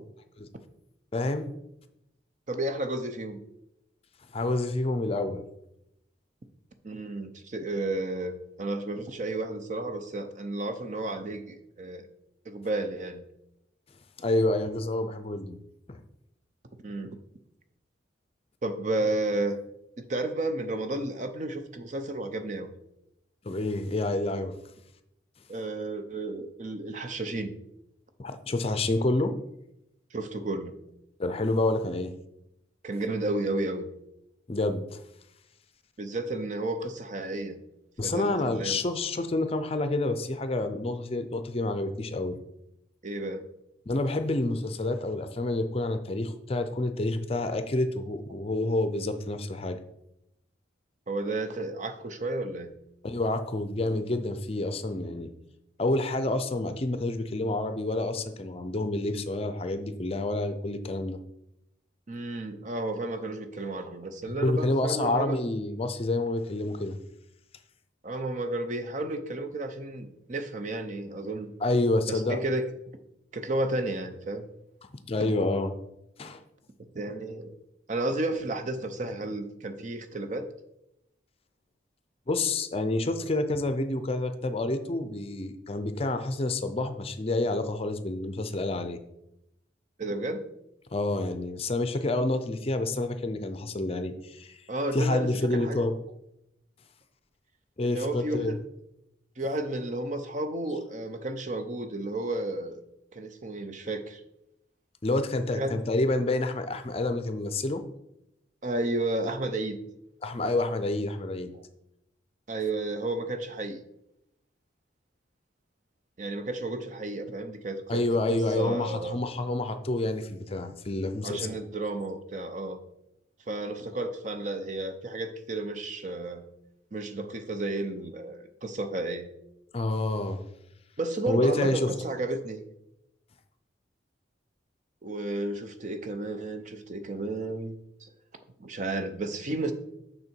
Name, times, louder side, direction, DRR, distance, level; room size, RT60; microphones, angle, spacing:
voice 1, 1.1-1.5 4.3-5.4 14.2-15.6 15.9-16.0 23.4-24.6 28.2-29.3 31.2-32.1 34.5-35.0 38.0-42.4 43.9-49.8 53.0-55.3 55.8-61.2 64.3-67.0 71.6-72.4 74.9-75.7 76.2-76.4 82.3-89.0 90.9-94.6 94.9-95.9 97.8-98.6 105.0-107.8 110.2-111.5 117.9-121.5 129.7-130.4 131.3-131.9, left 2 dB, 30° left, 8 dB, 0.5 m, -28 dB
voice 2, 2.5-3.4 6.8-12.1 12.5-13.2 16.8-17.2 18.6-19.6 20.0-22.7 25.5-27.5 30.1-30.8 32.8-33.9 36.0-37.6 38.0-38.8 43.0-43.4 51.1-52.7 62.1-65.4 68.0-71.5 72.1-72.7 73.3-74.5 76.9-77.5 77.9-80.5 90.0-90.4 94.7-95.8 97.8-98.6 99.4-102.8 103.1-104.2 105.5-105.8 108.6-109.8 111.5-111.6 112.5-113.8 116.2-119.2 121.2-122.8 123.5-126.5 126.9-129.3 131.0-132.6 135.0-137.8 138.0-138.1 138.6-139.7, right 2 dB, 40° right, 7 dB, 0.7 m, -32 dB
6.7 x 5.6 x 4.5 m, 0.82 s
head